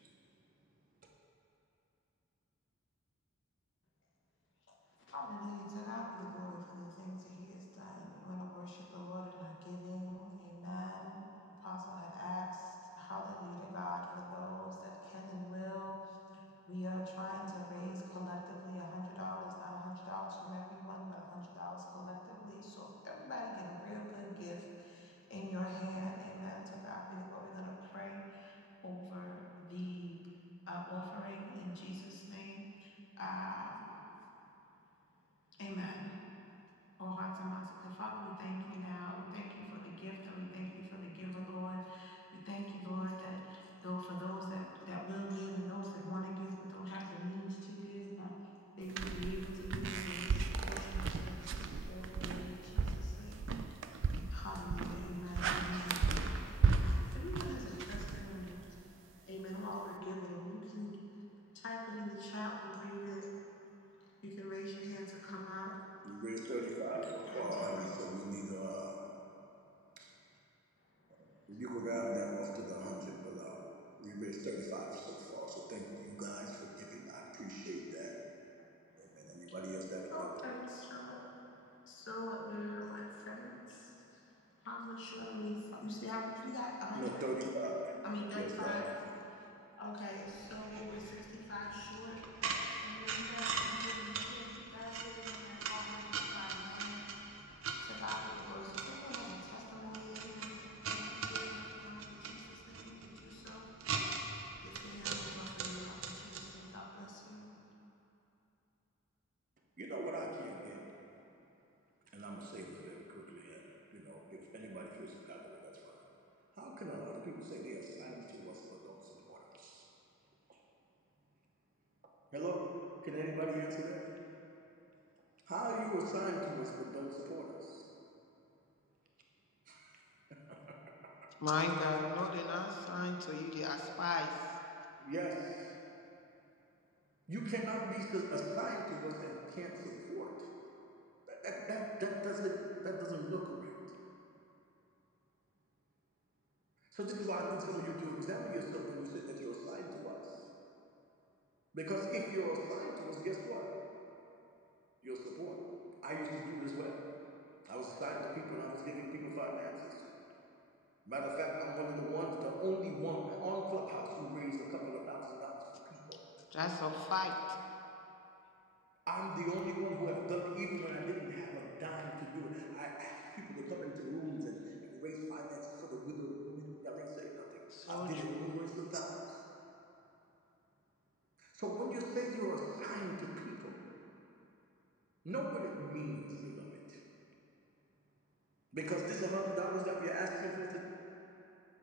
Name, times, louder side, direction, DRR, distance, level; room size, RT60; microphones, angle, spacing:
voice 1, 5.1-11.3 11.6-30.2 30.7-34.0 35.6-36.1 37.0-48.5 48.8-53.4 53.7-53.8 54.3-63.3 64.0-65.8 67.3-67.9 71.0-71.6 78.9-79.6 80.1-87.3 88.0-88.9 89.4-89.5 89.8-92.3 92.8-103.7 104.6-107.5, left 1 dB, 60° left, -3 dB, 1.1 m, -45 dB
sound 1, 48.9-58.8, right 4 dB, 65° right, 0.3 m, -35 dB
voice 2, 66.0-69.0 71.5-73.6 74.0-78.1 79.3-80.3 86.9-87.7 88.3-88.8 109.8-110.8 112.1-113.0 113.3-113.6 113.9-114.2 114.5-115.4 116.6-118.5 118.8-118.9 119.3-119.4 122.3-122.7 123.1-124.0 125.5-127.5 131.7-131.8 134.5-134.6 135.0-135.5 137.3-140.3 141.3-143.7 147.0-150.2 151.7-153.7 155.0-155.6 156.0-157.0 157.7-159.9 161.1-165.6 169.1-174.6 174.9-177.4 177.9-179.1 181.6-183.7 185.3-186.6 188.7-190.8, right 1 dB, 40° right, 0 dB, 0.8 m, -41 dB
sound 2, 90.2-106.5, right 4 dB, 85° right, 0.7 m, -42 dB
voice 3, 131.4-134.3 166.5-167.3 177.7-178.4, left 4 dB, 75° left, 4 dB, 0.5 m, -36 dB
8.0 x 4.0 x 6.8 m, 2.9 s
head